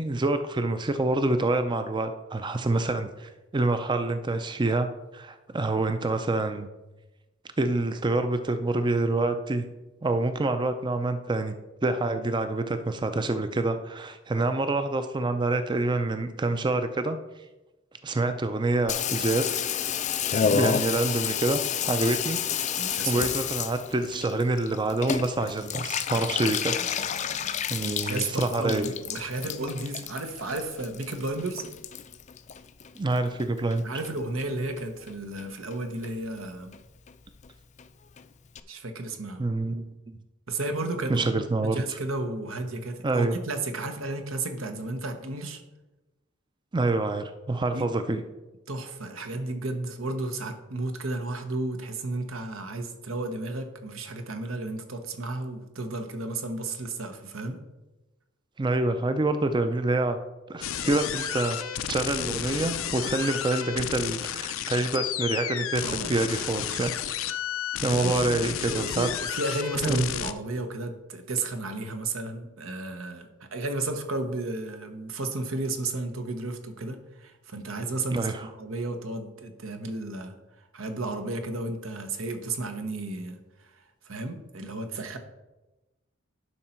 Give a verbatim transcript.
ذوقك في الموسيقى برضه بيتغير مع الوقت على حسب مثلا المرحلة اللي انت ماشي فيها، او انت مثلا ايه التجارب اللي انت بتمر بيها دلوقتي، او ممكن مع الوقت لو ما انت يعني تلاقي حاجة جديدة عجبتك ما سمعتهاش قبل كده. يعني انا مرة واحدة اصلا عدى عليها تقريبا من كام شهر كده، سمعت اغنية جاز اه. يعني راندوم كده عجبتني، وبقيت مثلا قعدت الشهرين اللي بعدهم بس عشان معرفش ليه كده، يعني عارف الصراحة برضه رايق. من الحاجات الأولد، عارف عارف بيكي بلايندرز. عارف فيجو بلايندرز. عارف الأغنية اللي هي كانت في ال- في الأول دي، اللي هي مش فاكر اسمها، بس هي برضو كانت مش فاكر اسمها أغنية جاز برضه. كده وهادية، كانت أغنية أيوه. كلاسيك. عارف الأغاني الكلاسيك بتاعت زمان بتاعت إنجلش أيوه عارف وعارف دي؟ قصدك إيه. تحفة. الحاجات دي بجد برضه ساعات مود كده لوحده، وتحس إن أنت عايز تروق دماغك، مفيش حاجة تعملها غير إن أنت تقعد تسمعها وتفضل كده مثلا باصص للسقف، فاهم؟ أيوه الحاجات دي برضه بتبقى اللي هي سيبك أنت تشغل الأغنية وتخلي مخيلتك أنت اللي تعيش بقى السيناريوهات اللي أنت نفسك فيها دي خالص، فاهم؟ ده موضوع رايق كده ساعات. في أغاني مثلا في العربية وكده ت- تسخن عليها مثلا، آه، أغاني مثلا تفكرك بفاست أند فيريوس مثلا، توكي دريفت وكده. فأنت عايز مثلا تسخن أيوه. العربية وتقعد تعمل آه، حاجات بالعربية كده وأنت سايق بتسمع أغاني، فاهم؟ اللي هو تسخن.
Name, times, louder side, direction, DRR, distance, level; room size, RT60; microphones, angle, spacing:
voice 1, 0.0-4.9 5.1-6.7 7.6-9.7 10.0-11.5 11.8-17.2 18.0-19.6 20.4-22.4 23.1-26.9 27.7-28.9 33.0-33.8 39.4-40.1 41.1-41.8 43.0-43.3 46.7-48.2 58.6-60.2 60.5-61.6 61.9-67.3 67.8-69.1 69.8-70.1 78.1-78.4, right 2 dB, 25° right, 9 dB, 0.4 m, -27 dB
Water tap faucet / Bathtub (filling or washing), 18.9-33.4 33.7-34.4 34.8-34.9 35.1-35.2 35.4-35.8 36.0-36.1 36.4-36.5 36.7-36.8 37.1-37.2 37.4-37.5 37.8-37.9 38.2-38.3 38.6-38.7, left 8 dB, 35° left, 0.4 m, -30 dB
voice 2, 22.8-23.3 26.5-27.5 27.8-31.7 33.8-36.8 38.7-39.5 40.5-45.6 47.7-47.9 48.7-57.6 65.8-66.5 67.9-68.3 68.7-85.2, right 2 dB, 85° right, 6 dB, 1.1 m, -33 dB
Circut bend, 60.6-70.3, left 9 dB, 85° left, 0.6 m, -32 dB
11.0 x 5.4 x 4.4 m, 1.1 s
head